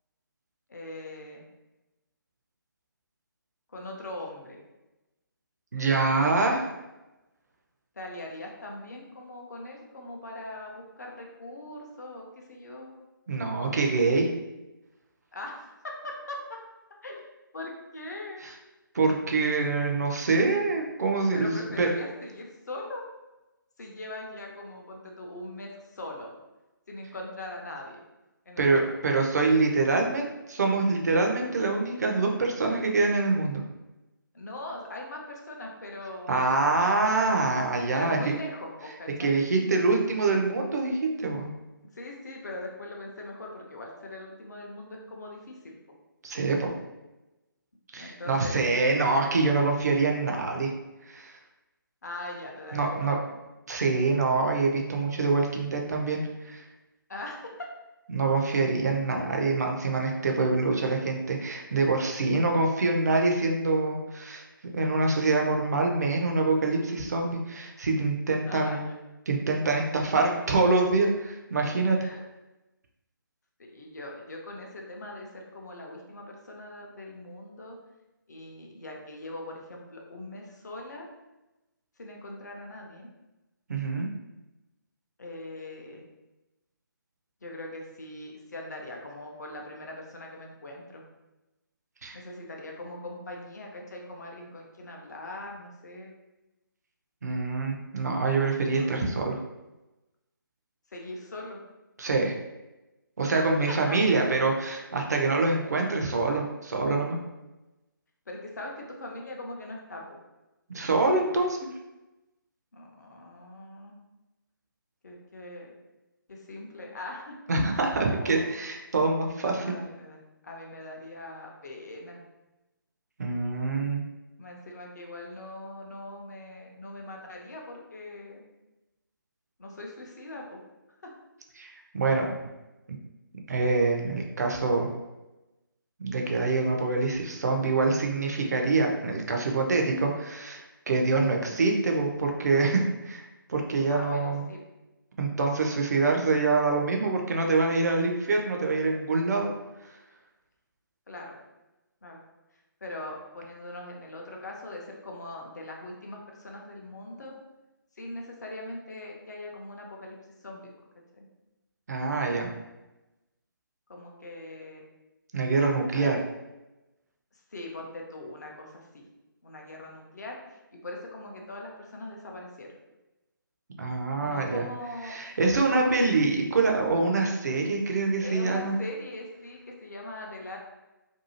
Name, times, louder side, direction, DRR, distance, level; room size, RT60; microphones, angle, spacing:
voice 1, 0.7-1.4 3.7-4.6 7.9-13.0 15.3-16.6 17.0-17.2 17.5-18.4 21.3-23.0 23.8-26.3 26.9-28.0 28.5-29.1 34.3-36.5 37.9-39.4 41.9-45.8 47.9-48.6 52.0-53.4 53.9-54.1 57.1-57.7 68.5-69.0 72.0-72.2 73.7-77.8 78.3-81.1 82.0-83.1 85.2-86.1 87.4-91.1 92.1-96.1 98.7-98.9 100.9-101.6 103.4-104.2 108.3-110.2 112.7-113.9 115.0-115.7 116.3-117.4 118.0-118.5 119.6-122.2 124.4-128.5 129.6-130.6 131.0-131.1 141.3-141.6 143.9-144.6 151.1-151.4 152.0-152.2 152.8-157.3 157.9-160.7 161.2-161.3 163.9-164.9 165.9-166.1 167.3-169.1 169.4-172.7 174.2-175.2 175.4-176.2 178.2-180.6, left 1 dB, 50° left, 0 dB, 0.6 m, -41 dB
voice 2, 5.7-6.7 13.3-14.3 18.4-18.5 18.9-21.9 28.6-33.6 36.3-38.3 39.2-41.5 46.2-46.8 47.9-50.7 51.1-51.3 52.7-53.2 53.7-56.6 58.1-68.8 69.3-72.0 83.7-84.1 92.0-92.2 97.2-99.4 102.0-102.3 103.2-107.2 110.7-111.6 117.5-119.7 123.2-124.0 131.6-132.3 132.9-133.0 133.5-134.9 136.0-144.5 145.2-149.5 161.9-162.5 165.3-166.2 173.8-174.6 175.1-178.7, right 3 dB, 50° right, 2 dB, 0.5 m, -25 dB
2.7 x 2.3 x 2.8 m, 1.0 s
figure-of-eight pair, 150°, 12 cm